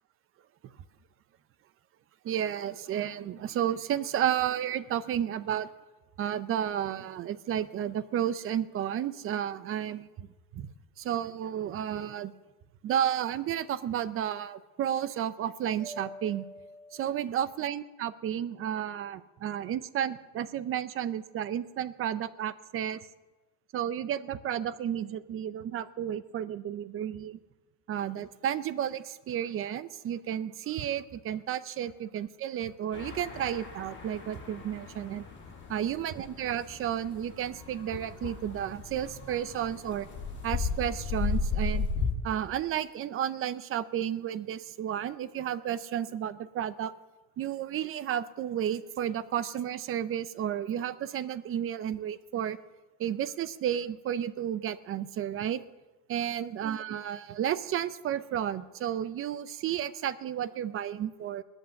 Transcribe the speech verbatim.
Yes, and so since uh, you're talking about uh, the it's like uh, the pros and cons. Uh, I'm so uh, the I'm gonna talk about the pros of offline shopping. So with offline shopping, uh, uh, instant as you've mentioned, it's the instant product access. So you get the product immediately. You don't have to wait for the delivery. Uh, that's tangible experience. You can see it, you can touch it, you can feel it, or you can try it out, like what you've mentioned. And uh, human interaction, you can speak directly to the salespersons or ask questions. And uh, unlike in online shopping with this one, if you have questions about the product, you really have to wait for the customer service, or you have to send an email and wait for a business day for you to get answer, right? And uh, less chance for fraud. So you see exactly what you're buying for.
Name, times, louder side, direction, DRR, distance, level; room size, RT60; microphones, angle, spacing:
voice 1, 2.2-5.7 6.2-10.3 10.5-10.7 11.0-12.3 12.8-16.4 16.9-23.0 23.7-27.4 27.9-35.3 35.7-40.1 40.4-41.9 42.2-46.9 47.4-52.6 53.0-55.6 56.1-61.4, right 10 dB, 30° right, 16 dB, 0.6 m, -32 dB
Mallet percussion, 15.8-17.9, equal, 85° right, 2.4 m, -47 dB
sound 1, 32.9-42.1, left 4 dB, 30° left, 5.8 m, -35 dB
20.5 x 8.1 x 7.0 m, 1.1 s
cardioid pair, 145°, 42 cm